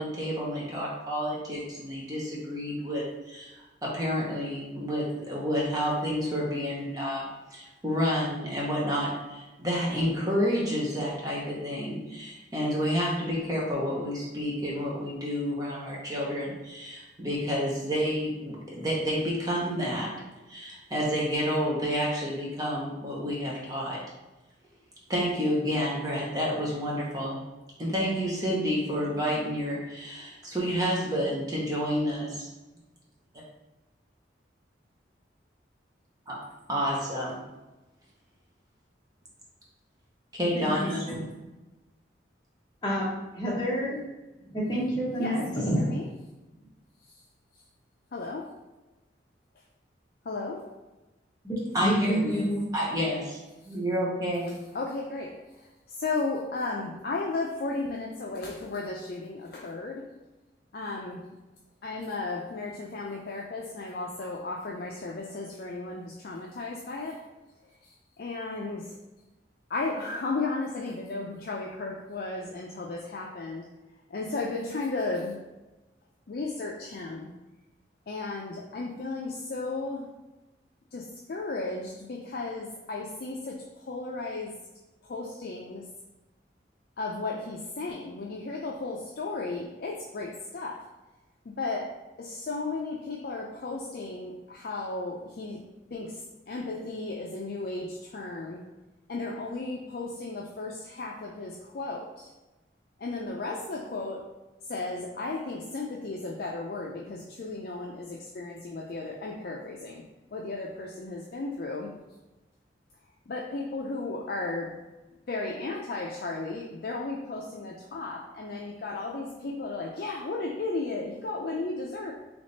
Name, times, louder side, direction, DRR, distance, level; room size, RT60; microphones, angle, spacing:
voice 1, 0.0-3.5 3.8-7.2 7.5-20.1 20.5-24.0 25.1-27.4 27.8-32.5 36.3-36.4 36.7-37.4 40.4-41.2 51.7-52.4 52.7-53.4 53.6-54.5, equal, 20° right, -4 dB, 0.9 m, -29 dB
voice 2, 40.5-41.2 42.8-43.1 43.3-44.0 44.5-46.0 51.4-51.5 51.8-52.6, equal, 25° left, -5 dB, 1.0 m, -28 dB
voice 3, 45.2-46.1 48.1-48.5 50.3-50.7 54.5-60.0 60.7-61.2 61.8-67.2 67.8-69.0 69.7-73.7 74.1-75.4 76.3-77.3 78.1-80.1 80.9-84.6 85.0-85.8 87.0-90.8 91.6-95.6 95.9-96.2 96.5-98.7 99.1-102.3 103.0-104.3 104.7-110.0 110.3-111.9 113.3-114.8 115.3-122.1, left 3 dB, 55° left, -2 dB, 0.4 m, -34 dB
3.4 x 3.1 x 4.0 m, 1.1 s
head